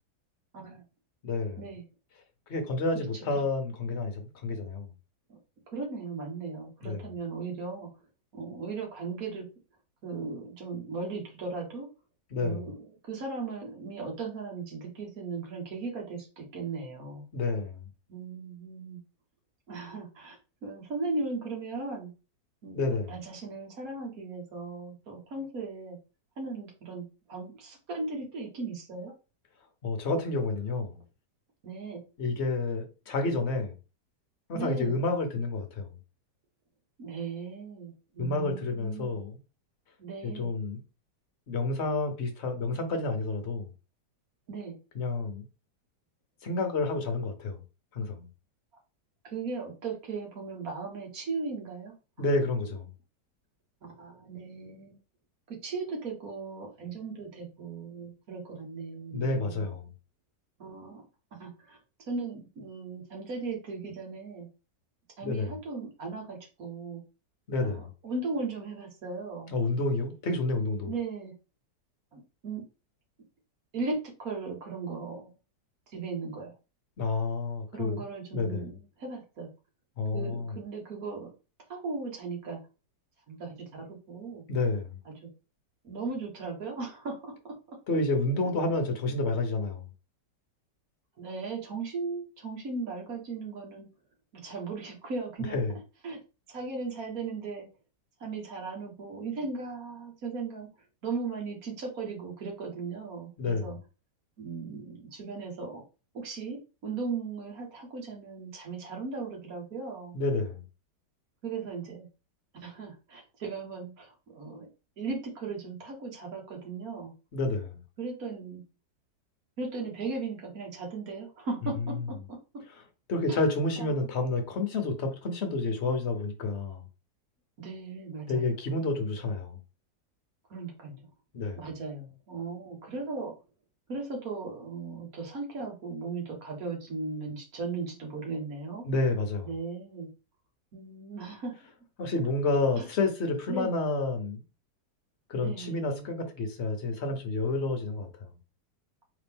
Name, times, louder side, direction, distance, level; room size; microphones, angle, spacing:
voice 1, 1.2-1.6 2.5-4.9 6.8-7.0 12.3-12.6 17.3-17.9 22.7-23.1 29.8-31.0 32.2-33.7 34.5-35.9 38.2-39.3 40.2-40.8 41.5-43.7 44.9-45.4 46.4-47.6 47.9-48.3 52.2-52.9 59.1-59.9 65.2-65.5 67.5-67.9 69.5-70.9 77.0-78.0 78.3-78.6 80.0-80.6 84.5-85.0 87.9-89.9 95.5-95.7 103.4-103.7 110.1-110.6 117.3-117.8 123.1-126.9 128.3-129.6 131.3-131.6 138.8-139.5 142.0-144.4 145.3-148.1, left 3 dB, 50° left, 1.0 m, -29 dB
voice 2, 5.7-7.9 8.3-9.5 10.0-11.9 12.4-17.2 18.1-19.0 19.7-22.1 22.6-22.8 23.1-26.0 26.4-27.0 27.3-29.1 31.6-32.0 34.5-35.0 37.0-39.1 40.0-40.5 44.5-44.7 49.2-51.9 53.8-55.0 55.5-59.7 60.6-61.0 61.4-61.8 62.1-64.5 65.2-67.0 67.6-69.5 70.9-71.3 72.1-72.6 73.7-75.3 75.9-76.5 77.7-79.5 80.1-81.3 81.7-82.6 83.3-84.4 85.1-85.3 85.8-87.5 91.2-93.9 94.4-95.6 96.0-96.2 96.5-97.7 98.2-100.7 101.0-103.8 104.4-105.8 106.1-110.1 111.4-112.1 112.5-114.7 115.0-117.1 118.0-118.6 119.6-122.4 123.3-123.4 123.8-124.1 127.6-128.5 130.5-131.0 131.6-133.3 133.9-138.9 139.5-140.1 140.7-141.7 142.8-142.9 143.5-143.8 145.4-146.1, right 4 dB, 55° right, 1.7 m, -37 dB
4.0 x 3.3 x 3.5 m
omnidirectional pair, 1.9 m